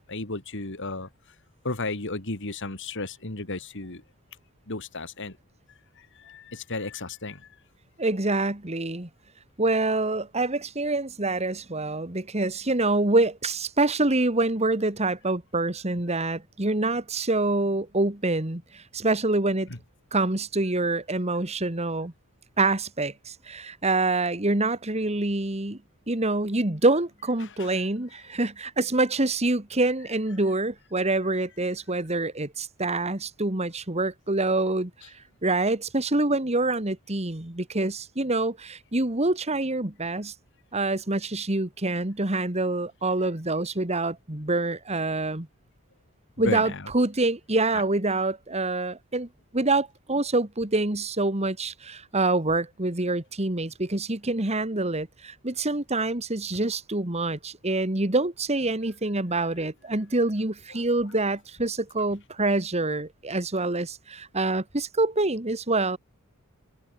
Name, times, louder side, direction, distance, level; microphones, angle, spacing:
voice 1, 0.1-1.1 1.6-4.0 4.7-5.4 6.0-7.5 19.7-19.8 27.4-27.7 46.4-46.9 60.7-60.8, left 2 dB, 55° left, 2.8 m, -34 dB
voice 2, 8.0-9.1 9.6-19.7 20.1-22.1 22.6-25.8 26.1-34.9 35.4-40.3 40.7-45.5 46.4-49.3 49.5-66.0, right 2 dB, 30° right, 1.9 m, -26 dB
head